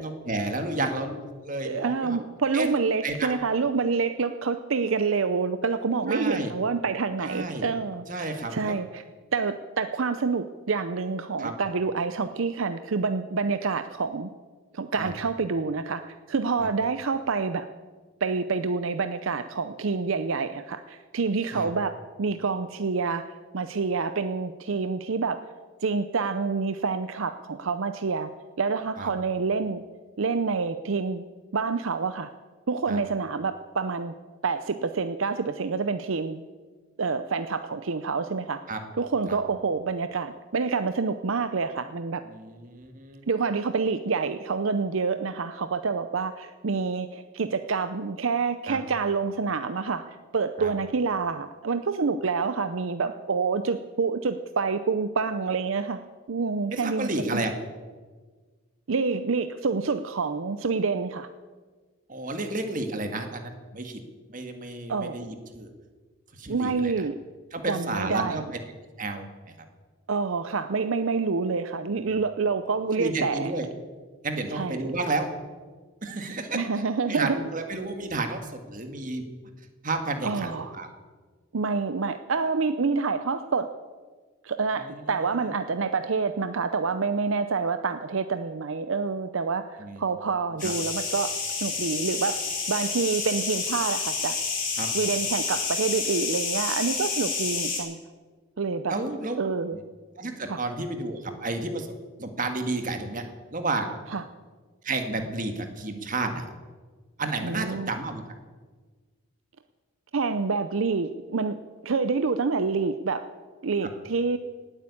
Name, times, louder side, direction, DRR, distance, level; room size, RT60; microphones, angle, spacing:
voice 1, 0.0-2.2 2.5-3.3 6.1-6.5 7.2-7.7 8.1-8.7 11.4-11.5 15.0-15.1 16.6-16.7 21.5-21.7 29.0-29.1 32.9-33.0 38.7-38.8 39.3-39.4 42.2-43.2 48.7-48.8 50.6-50.7 56.7-57.5 62.1-64.0 64.3-65.7 66.3-66.9 67.5-68.6 69.0-69.3 72.0-72.2 72.9-73.7 74.2-75.3 76.0-76.6 77.1-79.2 79.8-80.9 84.7-85.5 89.8-90.0 90.6-90.7 94.8-94.9 98.9-99.4 99.7-99.8 100.2-101.9 102.2-103.2 103.5-103.9 104.8-106.4 107.2-108.2, right 2 dB, 40° right, 6 dB, 1.9 m, -31 dB
voice 2, 1.6-9.0 9.3-14.3 14.7-17.7 18.2-21.9 22.2-23.2 23.5-25.4 25.8-28.3 28.6-29.8 30.2-31.3 31.5-32.3 32.7-34.1 34.4-36.4 37.0-38.6 39.0-42.2 43.3-56.0 56.3-57.4 58.9-61.3 64.9-65.3 66.5-67.2 67.7-68.4 70.1-73.5 74.5-74.8 76.5-77.4 80.2-80.7 81.5-83.7 84.4-91.3 91.6-92.4 92.7-94.4 94.9-98.0 98.6-98.9 99.4-99.8 100.5-100.6 104.1-104.2 107.4-107.9 110.1-113.2 113.6-114.4, right 4 dB, 70° right, 9 dB, 0.6 m, -27 dB
sound 1, 90.6-97.8, left 4 dB, 40° left, 3.9 m, -29 dB
18.5 x 9.0 x 8.5 m, 1.4 s
head